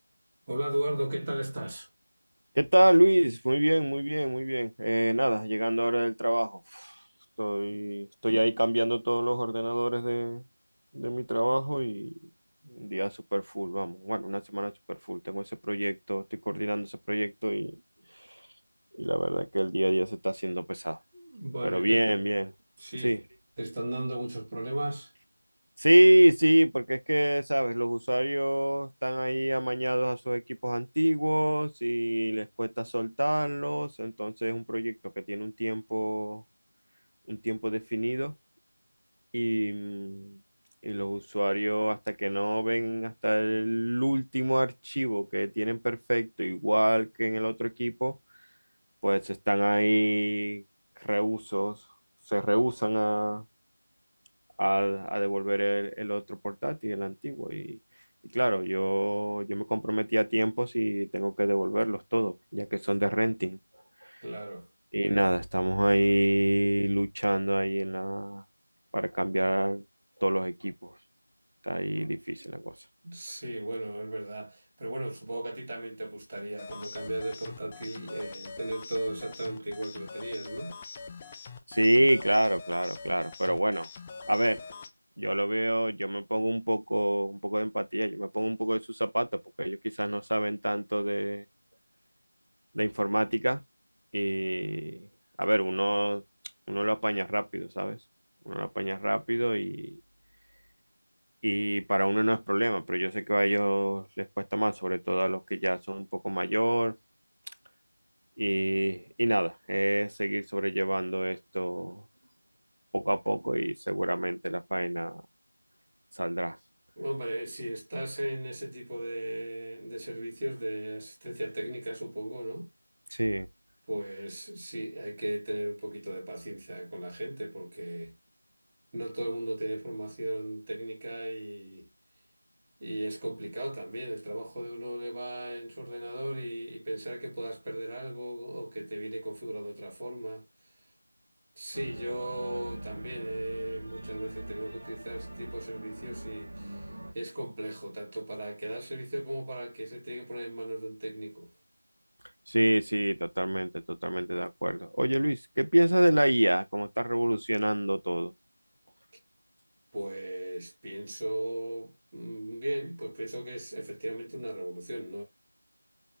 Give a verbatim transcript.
Hola Eduardo, ¿qué tal estás? ¿Qué tal, Luis? Muy bien, muy bien, muy bien. Eh, nada, llegando ahora del trabajo. Estoy, estoy ahí cambiando todos los ordenadores de, de mi trabajo y un día super full, vamos. Bueno, una semana super full. Tengo ese proyecto, estoy coordinando ese proyecto y, y la verdad que el día a día se está haciendo pesado. Bueno, Pero ¿y qué bien, te... bien. Sí, Sí. te están dando muchos problemas. Sí, sí, porque es que, sabes, los usuarios están ahí amañados a sus equipos antiguos y les cuesta soltarlos, entonces es un proyecto que tiene un tiempo, un tiempo definido y, mm, y los usuarios hasta que no ven hasta el último archivo que tienen perfecto, igual que en el otro equipo, pues están ahí rehúsos, se rehusan a a, a devolver el, el otro portátil, el antiguo. Y, y claro, yo, yo me comprometí a tiempos y tengo que devolverlos todos, ya que son de renting. Claro. Y nada, estamos ahí luchando ahí en la, para cambiar todos los equipos. Está ahí difícil la cosa. Sí, bueno, es verdad. Pero bueno, supongo que a ti también te gustaría, cuando cambias de portátil, eh, tener todo exactamente igual que lo tenías, ¿no? Sí, claro, claro, claro. Pero bueno, a ver, yo lo veo, yo me pongo un poco, un poco de empatía, yo me pongo un poco de sus zapatos, porque ellos quizás no saben tanto de, de informática y, a ver, uno, uno lo apaña rápido, ¿sabes? Uno lo apaña rápido y, y para uno no es problema, pero yo sé que a ellos les cuesta más, sobre todo a los que ya son un poco mayor y, y nada, es seguir sobrellevando esto poco a poco y seguramente la faena saldrá. Hombre, si estás en ese tipo de, de servicios de asistencia técnica, supongo, ¿no? Sí, Pues sí, hay que tener un poquito de paciencia con la gente porque no todo el mundo tiene formación técnica y, y es complicado también. El trabajo de uno le va en su ordenador y, y pensar que puedas perder algo o que te viene configurado de otra forma. Sí, yo también eh, muchas veces tengo que utilizar este tipo de servicios y es complejo, tanto para el que da el servicio como para el que se tiene que poner en manos de un técnico. sí, sí, totalmente, totalmente de acuerdo. Oye Luis, ¿qué piensas de la I A? ¿Cómo está revolucionando todo? Pues pienso mm, bien, pues pienso que es efectivamente una revolución, ¿no?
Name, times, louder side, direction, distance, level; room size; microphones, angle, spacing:
voice 1, 0.5-1.9 21.1-22.3 22.8-23.2 23.6-25.1 64.2-64.7 72.0-72.4 73.0-80.7 117.0-122.7 123.9-128.1 128.9-131.9 132.8-140.7 141.6-151.5 159.9-165.2, right 1 dB, 20° right, 1.3 m, -36 dB
voice 2, 2.5-6.9 7.4-10.4 10.9-12.1 12.6-17.8 18.3-18.4 18.9-21.0 21.6-22.5 23.0-23.2 25.8-36.4 37.3-38.3 39.3-40.4 40.8-48.2 49.0-50.6 51.0-51.8 52.3-53.4 54.6-57.8 58.3-63.6 64.0-64.2 64.9-68.4 68.9-69.8 70.2-70.9 71.6-72.8 81.7-83.9 84.3-84.6 85.2-91.4 92.7-93.6 94.1-95.1 95.4-96.2 96.7-98.0 98.5-100.0 101.4-107.0 108.4-112.0 112.9-115.2 116.2-116.6 123.1-123.5 152.5-158.3, right 1 dB, 85° right, 0.7 m, -27 dB
sound 1, 76.6-84.9, left 4 dB, 15° left, 0.3 m, -44 dB
Organ, 141.7-147.1, right 1 dB, 45° right, 1.2 m, -43 dB
5.2 x 2.4 x 3.1 m
figure-of-eight pair, 175°, 0 cm